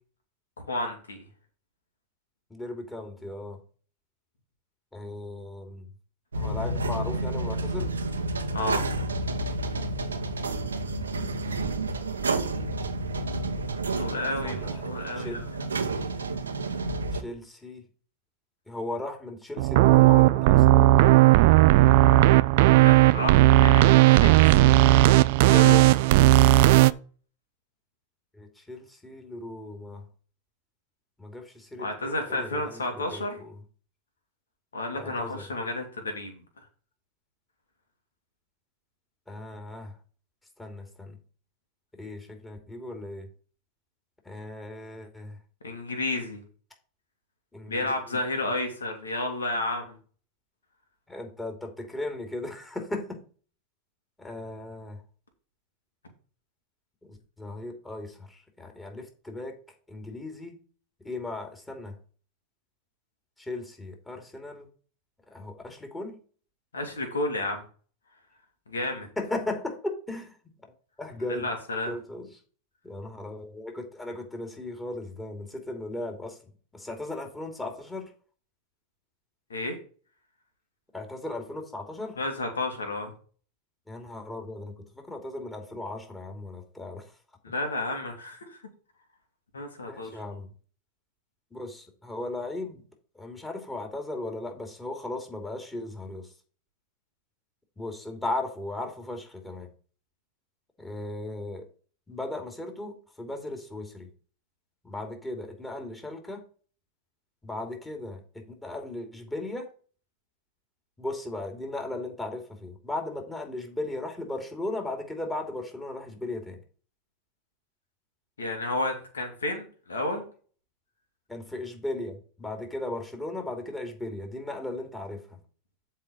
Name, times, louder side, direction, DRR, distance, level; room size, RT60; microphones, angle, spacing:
voice 1, 0.7-1.2 8.5-8.8 13.9-15.4 22.8-23.9 24.1-24.8 25.5-26.0 31.8-33.4 34.7-36.4 45.6-46.4 47.7-50.0 66.7-67.6 68.7-69.1 71.3-71.9 79.5-79.8 82.2-83.1 87.4-88.6 89.5-90.1 118.4-120.2, left 2 dB, 85° left, 4 dB, 2.4 m, -31 dB
voice 2, 2.5-3.6 4.9-5.9 6.3-8.0 11.0-11.1 14.4-14.8 15.2-15.4 17.1-17.8 18.7-21.3 28.3-30.0 31.2-33.5 34.9-35.5 39.3-40.0 40.6-41.2 42.0-43.3 44.2-45.4 47.5-48.2 51.1-53.2 54.2-55.0 57.1-59.5 59.9-60.5 61.0-61.9 63.4-64.7 65.3-66.2 69.2-70.3 71.0-71.5 71.9-72.3 72.8-76.4 76.7-78.0 80.9-82.2 83.9-87.0 89.9-90.5 91.5-92.8 93.1-96.3 97.8-99.7 100.8-101.6 102.1-104.1 104.8-106.4 107.4-109.6 111.0-116.6 121.3-125.4, left 2 dB, 10° left, 3 dB, 2.9 m, -37 dB
sound 1, 6.3-17.2, right 2 dB, 90° right, 1.0 m, -30 dB
sound 2, 19.6-26.9, right 16 dB, 60° right, 0.4 m, -16 dB
7.7 x 4.4 x 6.8 m, 0.41 s
hypercardioid pair, 95°, 0 cm